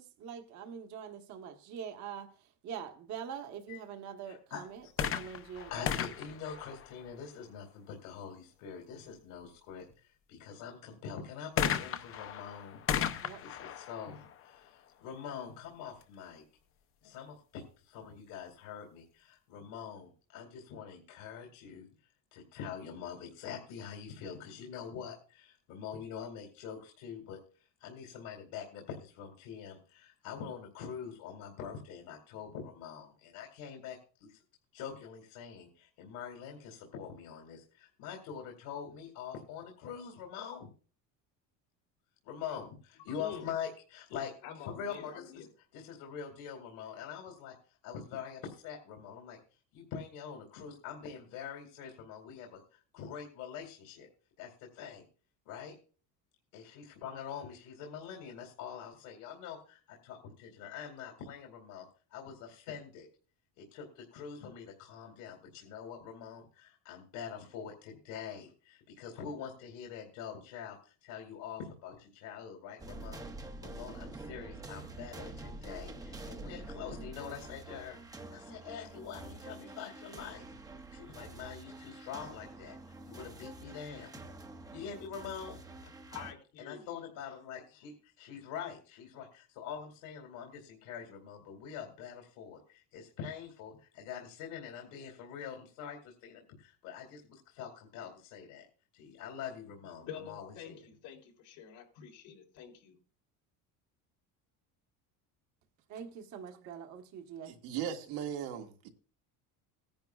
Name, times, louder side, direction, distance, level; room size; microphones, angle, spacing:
voice 1, 0.0-5.9 6.3-6.4 13.2-13.4 105.9-107.6, right 7 dB, 50° right, 1.3 m, -44 dB
voice 2, 4.3-4.7 5.7-12.8 13.4-16.4 17.0-21.9 22.3-34.4 34.7-40.7 42.2-44.3 44.6-45.5 45.7-47.5 47.8-49.4 49.7-54.1 54.4-55.0 55.5-55.8 56.5-63.1 63.6-80.4 80.9-82.8 83.0-84.2 84.7-85.6 86.6-98.7 98.9-100.8, left 7 dB, 75° left, 2.5 m, -44 dB
sound 1, 4.9-7.5 11.6-15.2 16.0-16.1, left 9 dB, 35° left, 0.7 m, -36 dB
voice 3, 43.2-43.5 44.4-45.4 86.1-87.0 100.0-103.0, left 8 dB, 90° left, 3.5 m, -47 dB
sound 2, 72.8-86.3, right 2 dB, 10° right, 0.6 m, -47 dB
voice 4, 107.5-108.9, right 9 dB, 80° right, 1.7 m, -38 dB
18.5 x 10.5 x 2.4 m
cardioid pair, 150°, 36 cm